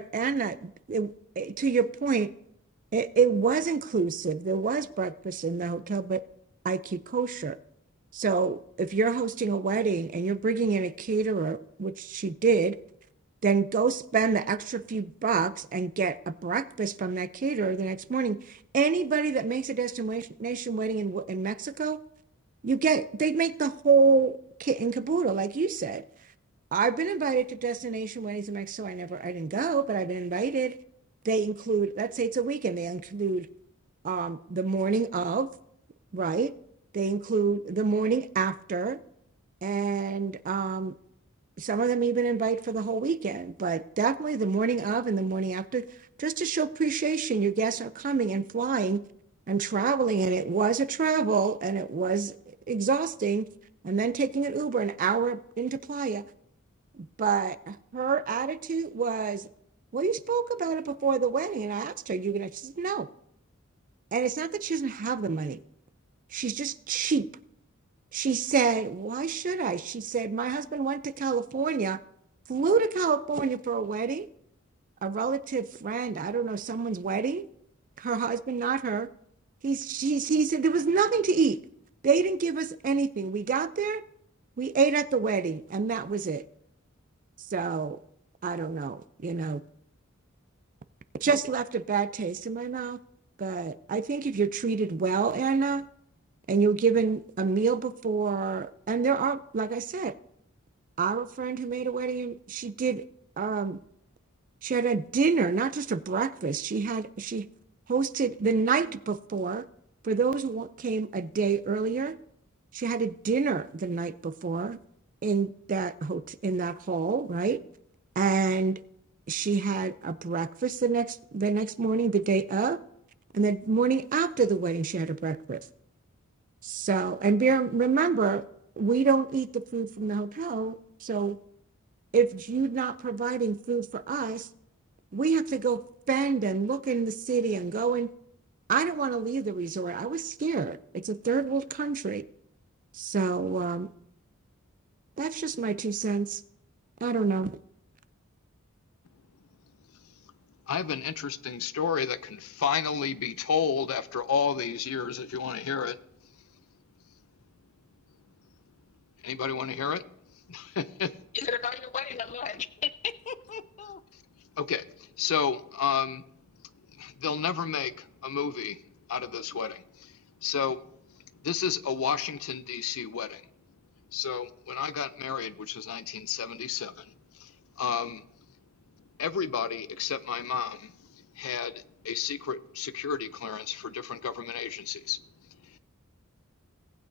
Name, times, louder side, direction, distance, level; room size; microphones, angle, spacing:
voice 1, 0.0-2.3 2.9-6.2 6.6-7.6 8.1-12.8 13.4-22.0 22.6-26.0 26.7-30.8 31.2-33.5 34.0-35.5 36.1-36.5 36.9-39.0 39.6-40.9 41.6-45.9 46.2-49.0 49.5-52.4 52.7-53.5 53.8-56.2 57.0-59.5 59.9-63.1 64.1-65.6 66.3-67.3 68.1-72.0 72.5-74.3 75.0-77.5 78.0-79.1 79.6-81.6 82.0-84.0 84.6-86.4 87.5-88.0 88.4-89.6 91.2-93.0 93.4-95.8 96.5-100.1 101.0-103.0 103.4-103.8 104.6-107.5 107.9-109.7 110.0-112.2 112.7-114.8 115.2-117.6 118.2-118.8 119.3-122.8 123.3-125.6 126.6-128.4 128.8-131.4 132.1-134.5 135.1-135.8 136.1-138.1 138.7-142.2 142.9-143.9 145.2-146.4 147.0-147.6, right 5 dB, 40° right, 0.4 m, -27 dB
voice 2, 150.7-156.0 159.2-160.0 160.5-161.1 164.1-164.2 164.5-166.2 166.9-168.8 169.1-170.8 171.1-173.5 174.1-178.2 179.2-185.2 185.6-185.8, left 7 dB, 85° left, 0.5 m, -31 dB
voice 3, 161.3-164.0, left 7 dB, 35° left, 0.4 m, -34 dB
18.0 x 8.7 x 2.7 m
head